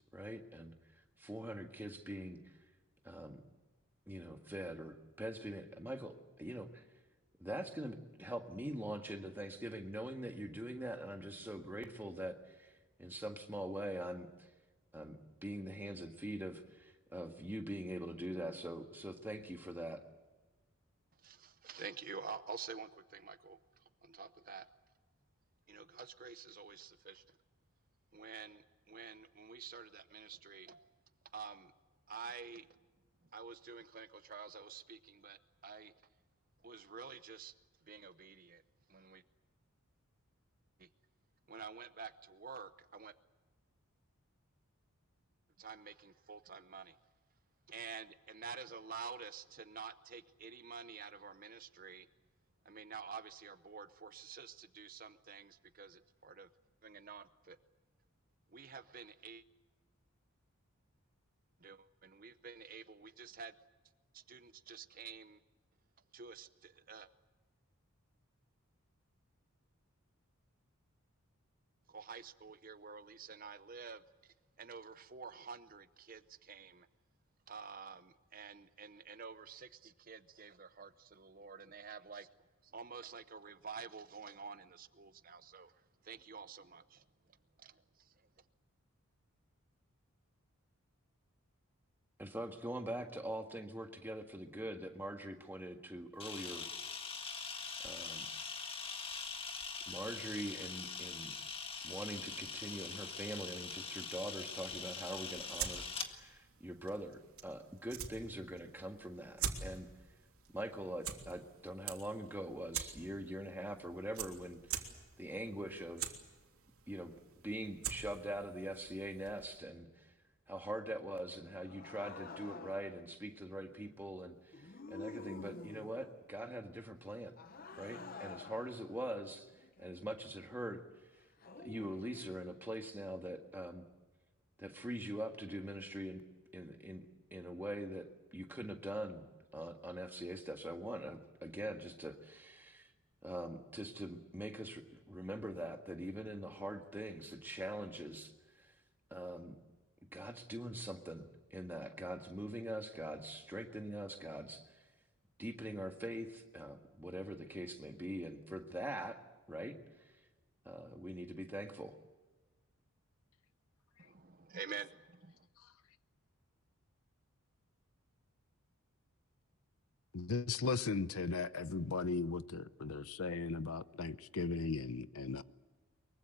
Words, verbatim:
right? And four hundred kids being, um, you know, fed or beds being made. Michael, you know, that's going to help me launch into Thanksgiving, knowing that you're doing that. And I'm just so grateful that in some small way, I'm, I'm being the hands and feet of, of you being able to do that. So, so thank you for that. Thank you. I'll, I'll say one quick thing, Michael, on top of that. You know, God's grace is always sufficient. When, when, when we started that ministry, um, I, I was doing clinical trials, I was speaking, but I was really just being obedient. When we, when I went back to work, I went time making full-time money. And, and that has allowed us to not take any money out of our ministry. I mean, now obviously our board forces us to do some things because it's part of having a nonprofit. We have been able to do, and we've been able, we just had students just came to us, uh, high school here where Elisa and I live, and over four hundred kids came. Um, and, and, and over sixty kids gave their hearts to the Lord, and they have like almost like a revival going on in the schools now. So thank you all so much. And folks, going back to all things work together for the good that Marjorie pointed to earlier, um, Marjorie in, in wanting to continue in her family, I mean, just her daughter's talking about how are we going to honor your brother. Uh, good things are going to come from that. And Michael, I, I don't know how long ago it was, year, year and a half or whatever, when the anguish of, you know, being shoved out of the F C A nest and how hard that was and how you tried to do it right and speak to the right people and, and that kind of thing. But you know what? God had a different plan, right? And as hard as it was, and as much as it hurt, you and Lisa are in a place now that um, that frees you up to do ministry in in in, in a way that you couldn't have done on, on F C A stuff. So I want, uh, again, just to um, just to make us re- remember that, that even in the hard things, the challenges, um, God's doing something in that. God's moving us, God's strengthening us, God's deepening our faith, uh, whatever the case may be. And for that, right, uh, we need to be thankful. Amen. Just listen to that, everybody, what they're, what they're saying about Thanksgiving and, and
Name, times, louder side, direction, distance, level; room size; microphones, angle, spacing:
voice 1, 0.1-0.7 1.2-2.5 3.0-3.4 4.1-6.8 7.4-12.7 13.0-14.5 14.9-20.0 92.2-96.7 97.8-98.3 99.9-101.3 101.8-109.9 110.5-114.8 115.2-116.1 116.9-117.1 117.4-120.1 120.5-127.3 127.8-130.8 131.6-133.9 134.6-136.2 136.5-139.2 139.5-142.9 143.2-148.7 149.1-149.5 150.1-154.8 155.4-159.2 159.5-160.1 160.6-161.9, right 1 dB, 10° right, 1.7 m, -43 dB
voice 2, 21.2-23.6 24.0-24.7 25.7-27.2 28.1-30.9 31.3-31.7 32.1-32.8 33.3-35.9 36.6-37.5 37.8-38.6 38.9-39.2 40.8-40.9 41.5-43.1 45.6-47.0 47.7-52.1 52.6-56.5 56.8-57.6 58.5-59.4 61.6-63.5 64.1-65.4 66.1-67.1 71.9-76.9 77.5-82.3 82.6-85.7 86.0-87.0 87.6-88.3 164.0-165.5, right 5 dB, 40° right, 0.7 m, -49 dB
Camera, 96.2-106.1, left 5 dB, 25° left, 1.8 m, -43 dB
sound 1, 105.2-119.6, right 8 dB, 80° right, 3.3 m, -46 dB
sound 2, 121.6-123.1 124.5-126.2 127.4-130.0 131.4-132.4, left 3 dB, 40° left, 0.7 m, -49 dB
voice 3, 170.1-175.4, left 4 dB, 80° left, 0.7 m, -37 dB
23.5 x 23.0 x 8.1 m
head